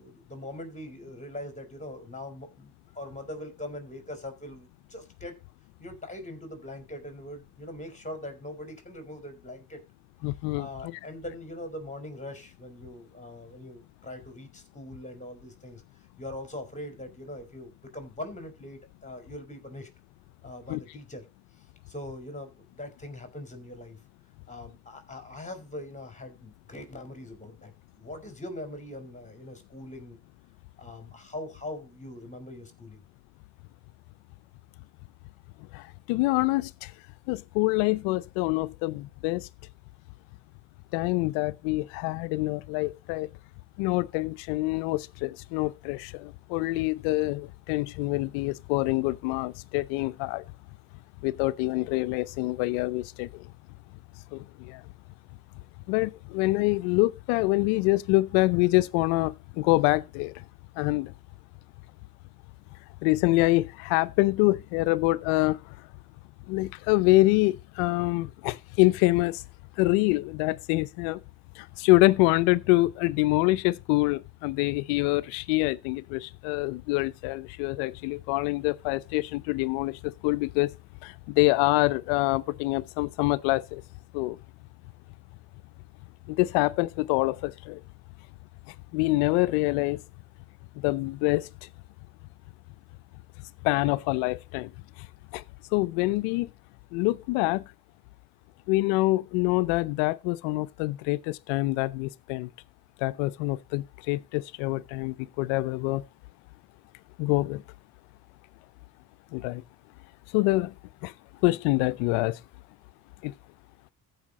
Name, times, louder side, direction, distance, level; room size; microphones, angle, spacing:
voice 1, 0.0-5.4 5.8-9.8 10.6-15.8 16.2-19.9 20.4-21.3 21.6-24.0 24.5-30.2 30.8-33.0, left 1 dB, 15° left, 4.3 m, -41 dB
voice 2, 10.2-10.7 20.7-20.8 35.7-36.9 37.3-39.5 40.9-43.3 43.8-50.4 51.2-53.4 54.3-54.8 55.9-60.3 60.8-61.1 63.0-65.6 66.5-69.4 69.8-71.2 71.6-80.8 81.0-83.8 84.1-84.4 86.3-87.8 88.9-90.0 90.8-91.5 93.6-94.7 95.3-95.4 95.7-96.5 96.9-97.6 98.7-102.5 103.0-106.0 107.2-107.6 109.3-109.6 110.3-110.7 111.0-111.1 111.4-112.4 113.2-113.3, left 21 dB, 80° left, 0.7 m, -25 dB
14.5 x 5.7 x 4.0 m
hypercardioid pair, 65°, 42 cm